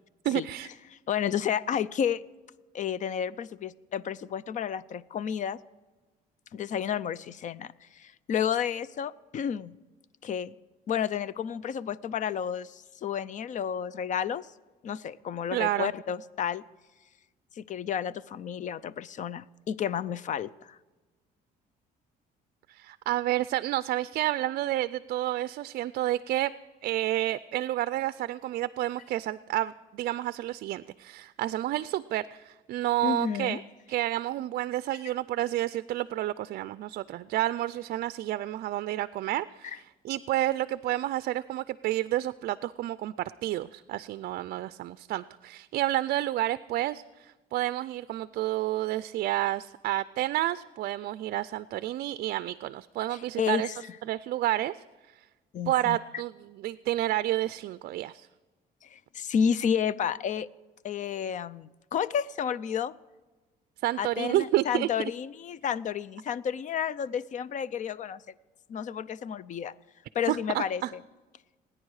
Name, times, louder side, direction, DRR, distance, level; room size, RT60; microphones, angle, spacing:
voice 1, 0.2-0.7 15.5-15.9 22.7-26.5 26.8-33.6 33.9-53.7 54.1-54.7 55.7-56.3 56.6-58.3 63.8-64.9 70.3-70.9, right 14 dB, 65° right, 15 dB, 0.4 m, -30 dB
voice 2, 0.9-2.2 2.7-5.6 6.5-9.7 10.2-10.5 10.9-14.5 14.8-16.6 17.6-20.8 33.0-33.6 39.6-39.8 53.1-54.0 55.5-56.0 58.8-60.5 60.8-62.9 64.0-68.2 68.7-69.7 70.1-71.0, left 8 dB, 50° left, 19 dB, 0.5 m, -31 dB
27.5 x 9.9 x 4.8 m, 1.3 s
cardioid pair, 110°, 17 cm